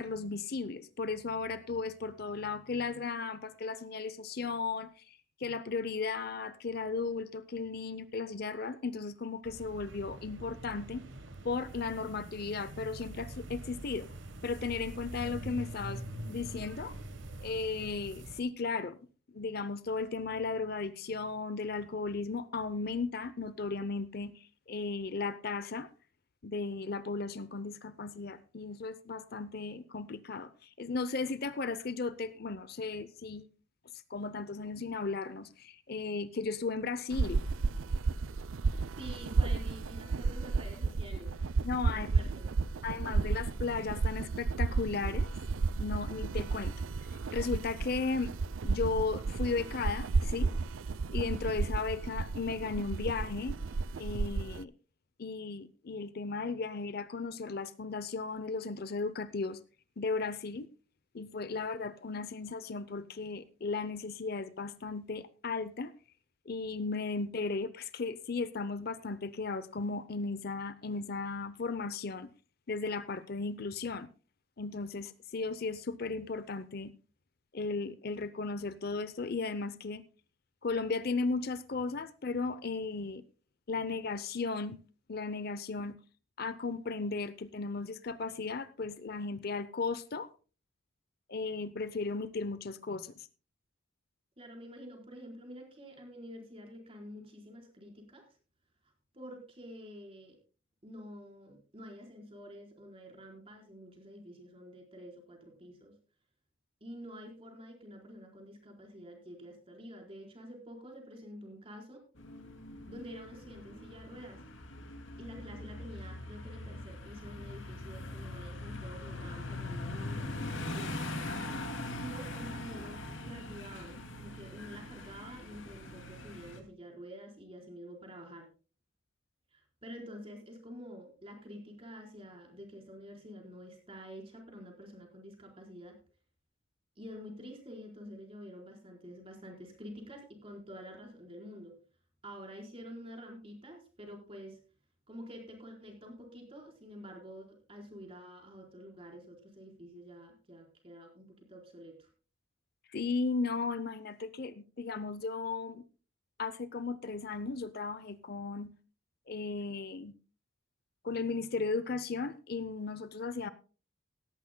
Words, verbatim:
los visibles. Por eso ahora tú ves por todo lado que las rampas, que la señalización, que la prioridad, que el adulto, que el niño, que la silla de ruedas. Entonces como que se volvió importante por la normatividad, pero siempre ha existido. Pero tener en cuenta de lo que me estabas diciendo, eh, sí, claro, digamos todo el tema de la drogadicción, del alcoholismo, aumenta notoriamente eh, la tasa de la población con discapacidad, y eso es bastante complicado. Es, no sé si te acuerdas que yo te, bueno, sé si, pues, como tantos años sin hablarnos, eh, que yo estuve en Brasil. Sí, por ahí en las redes sociales. No, además, además de las playas tan espectaculares, no, ni te cuento. Resulta que yo fui becada, ¿sí? Y dentro de esa beca me gané un viaje, eh, Y, y el tema del viaje era conocer las fundaciones, los centros educativos de Brasil, y fue la verdad una sensación porque la necesidad es bastante alta, y me enteré pues que sí, estamos bastante quedados como en esa, en esa formación desde la parte de inclusión. Entonces sí o sí es súper importante el, el reconocer todo esto, y además que Colombia tiene muchas cosas, pero eh, la negación la negación a comprender que tenemos discapacidad, pues la gente al costo eh, prefiere omitir muchas cosas. Claro, me imagino, por ejemplo, mira que a mi universidad le caen muchísimas críticas porque no, no hay ascensores o no hay rampas, y muchos edificios son de tres o cuatro pisos, y no hay forma de que una persona con discapacidad llegue hasta arriba. De hecho, hace poco se presentó un caso donde era un estudiante en silla de ruedas, y la clase la tenía, creo que en el tercer piso de un edificio que no había ascensor, no estaban formando a niños. Y los compañeros la ayudaban, como que uno la cargaba y entre nosotros subían la silla de ruedas y así mismo para bajar. Pero entonces es como la crítica hacia de que esta universidad no está hecha para una persona con discapacidad, y es muy triste, y entonces le llovieron bastantes, bastantes críticas, y con toda la razón del mundo. Ahora hicieron unas rampitas, pero pues como que te conecta un poquito, sin embargo, al subir a, a otros lugares, otros edificios, ya, ya queda un poquito obsoleto. Sí, no, imagínate que, digamos, yo hace como tres años yo trabajé con, eh, con el Ministerio de Educación, y nosotros hacíamos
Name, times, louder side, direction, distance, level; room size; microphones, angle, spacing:
voice 1, 0.0-11.0 11.4-14.1 14.4-16.0 16.3-16.9 17.4-19.0 19.3-25.9 26.4-33.4 34.1-37.4 41.6-42.1 42.8-45.3 45.8-46.7 47.3-48.3 48.6-50.5 51.1-53.6 54.0-54.7 55.2-59.6 60.0-60.7 61.1-65.9 66.5-72.3 72.7-74.1 74.6-76.9 77.5-80.0 80.6-83.2 83.7-84.8 85.1-86.0 86.4-90.3 91.3-93.3 152.9-155.8 156.4-158.7 159.3-160.1 161.0-163.5, left 4 dB, 50° left, 0.6 m, -35 dB
sound 1, 9.4-18.4, right 1 dB, 65° right, 1.3 m, -44 dB
sound 2, 37.1-54.6, right 4 dB, 85° right, 0.5 m, -32 dB
voice 2, 39.0-41.4 41.9-42.5 94.4-98.4 99.1-100.4 100.8-105.9 106.8-112.0 112.9-114.4 115.2-120.9 122.0-128.5 129.5-135.9 137.0-141.8 142.2-144.6 145.1-152.1, equal, 30° right, 4.3 m, -48 dB
sound 3, 112.2-126.6, left 1 dB, 70° left, 2.4 m, -41 dB
17.0 x 14.5 x 2.2 m
head